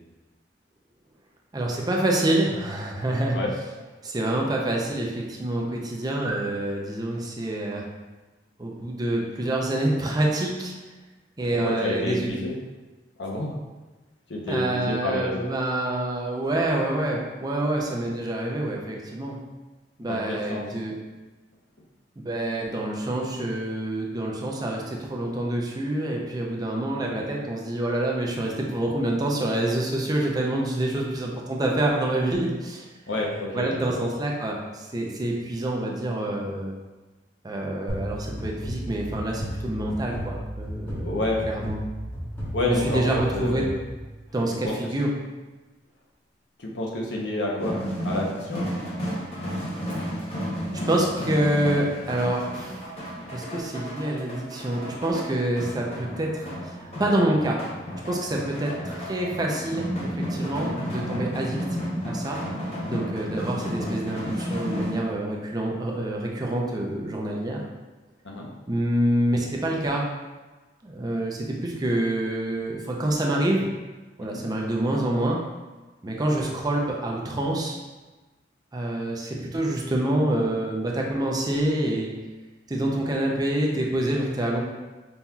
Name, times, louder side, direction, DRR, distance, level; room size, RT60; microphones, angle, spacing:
voice 1, 1.5-3.4 4.0-7.9 8.6-10.7 11.4-12.3 14.5-19.4 20.0-20.9 22.2-32.9 33.5-36.7 37.4-41.2 41.5-41.8 42.6-43.6 44.3-45.1 50.9-52.8 53.3-55.9 56.2-57.6 58.1-61.6 62.0-62.4 62.9-67.6 68.7-70.0 70.8-73.7 74.2-75.4 76.0-77.8 78.7-82.1 82.7-84.6, right 1 dB, 20° right, -1 dB, 0.5 m, -27 dB
voice 2, 11.5-12.6 13.2-13.5 14.3-15.5 20.0-20.7 27.1-27.2 33.1-34.0 41.0-41.4 42.5-43.7 44.6-44.8 46.6-47.8 48.0-48.6 60.6-60.7 68.2-68.5 74.2-74.4, left 1 dB, 80° left, -1 dB, 0.8 m, -29 dB
sound 1, 37.9-44.5, equal, 10° left, 1.1 m, -34 dB
sound 2, 47.6-65.0, equal, 35° left, 0.8 m, -32 dB
5.4 x 2.8 x 2.3 m, 1.2 s
head